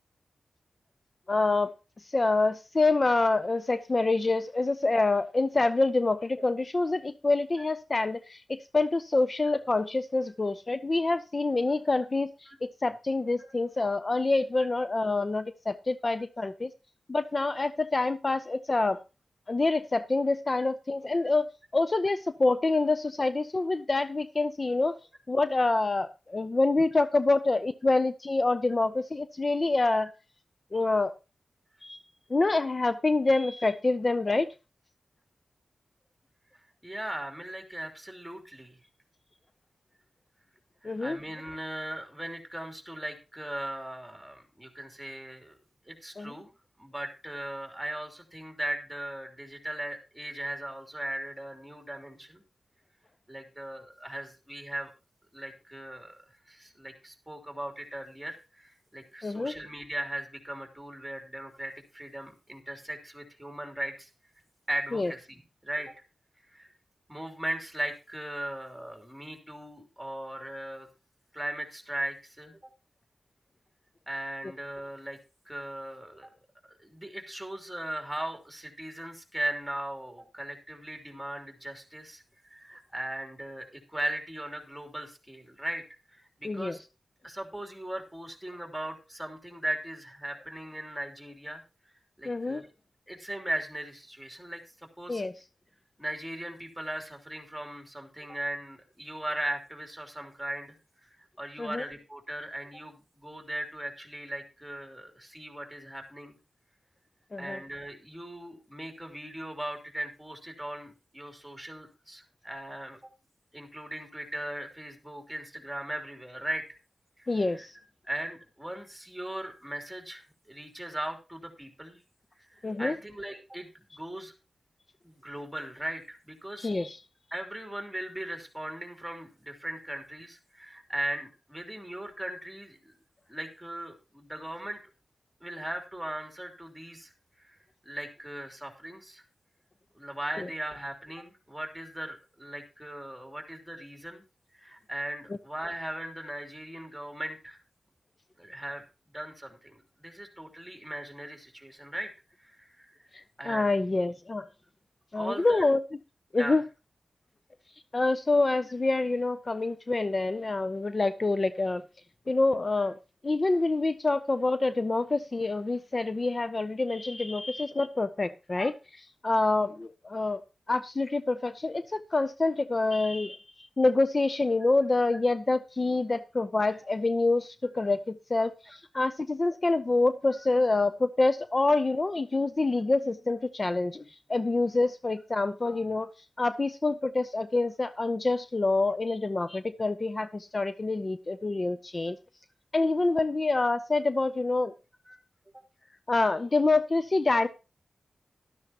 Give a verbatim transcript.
Uh, s- uh, same uh, uh, sex marriages is a s uh, in several democratic countries shows that equality has stand expand to social consciousness grows, right? We have seen many countries accepting these things. Uh, earlier it were not uh, not accepted by the countries, but now as the time pass it's uh, they're accepting this kind of things, and uh, also they're supporting in the society. So with that we can see, you know, what uh, when we talk about uh, equality or democracy, it's really uh, uh, no, helping them, effective them, right? Yeah, I mean, like, absolutely. I Mm-hmm. mean, uh, when it comes to, like, uh, you can say it's Mm-hmm. true, but uh, I also think that the digital a- age has also added a new dimension. Like the as we have like uh, s- like spoke about it earlier, like social Mm-hmm. media has become a tool where democratic freedom intersects with human rights Yes. advocacy, right? Movements like uh, Me Too or uh, climate strikes, uh, and uh, like uh, the, it shows uh, how citizens can now collectively demand justice and uh, equality on a global scale, right? Because Yes. suppose you are posting about something that is happening in Nigeria, like uh, Mm-hmm. it's an imaginary situation. Like suppose Yes. Nigerian people are suffering from something, and you are an activist or some kind, or you are a Mm-hmm. reporter, and you go there to actually like uh, see what is happening, Mm-hmm. and uh, you make a video about it and post it on your socials, um, including Twitter, Facebook, Instagram, everywhere, right? Yes. And once your message reaches out to the people, I Mm-hmm. think like it goes global, right? Because Yes. everyone will be responding from different countries, and within your country, like uh, the government will have to answer to these like uh, sufferings, why Yes. they are happening, what is the like uh, what is the reason, and why haven't the Nigerian government have done something. This is totally imaginary situation, right? And Uh, yes. Uh, uh, all you the know. Yeah. Mm-hmm. Uh, so as we are, you know, coming to an end, uh, we would like to like, uh, you know, uh, even when we talk about a democracy, uh, we said we have already mentioned democracy is not perfect, right? Uh, uh, Absolutely perfection. It's a constant uh, negotiation, you know, the yet the key that provides avenues to correct itself. Uh, citizens can vote, process, uh, protest, or you know, use the legal system to challenge abuses. For example, you know uh, peaceful protests against the unjust law in a democratic country have historically led to real change. And even when we uh, said about, you know, uh, democracy died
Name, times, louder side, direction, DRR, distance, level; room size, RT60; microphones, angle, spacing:
voice 1, 1.3-1.7 2.1-12.3 12.6-16.7 17.1-19.0 19.5-24.9 25.3-30.1 30.7-31.1 31.8-32.0 32.3-34.5 40.8-41.2 46.2-46.3 59.2-59.5 64.9-65.1 86.4-86.8 92.3-92.6 95.1-95.3 101.6-101.8 107.3-107.6 117.3-117.7 122.6-122.9 126.6-127.0 153.5-154.5 155.1-155.8 156.3-156.6 157.9-161.8 162.3-163.0 163.2-170.4 170.7-186.1 186.4-192.2 192.7-194.7 196.1-197.5, left 3 dB, 45° left, 13 dB, 0.5 m, -26 dB
voice 2, 36.5-38.8 40.8-45.6 45.9-46.5 46.8-52.4 53.3-54.9 55.3-56.1 56.5-64.1 64.7-65.9 66.4-66.7 67.1-70.9 71.3-72.6 74.1-75.2 75.4-76.3 76.8-85.8 86.1-86.8 87.2-91.6 91.9-92.7 93.1-94.6 95.0-95.2 96.0-100.8 101.0-106.4 107.4-113.0 113.5-116.6 117.2-117.7 118.0-122.0 122.5-124.3 125.0-126.7 127.3-132.9 133.3-134.8 135.4-139.2 139.9-144.2 144.5-147.6 148.4-148.8 149.1-152.1 152.4-153.1 153.4-153.7 155.1-155.7 156.4-156.6 162.8-162.9 175.1-175.2 176.7-176.8 178.7-178.8 180.3-180.5 195.0-195.2, right 1 dB, 5° right, 4 dB, 3.0 m, -38 dB
12.5 x 12.0 x 2.9 m, 0.30 s
cardioid pair, 50°, 0 cm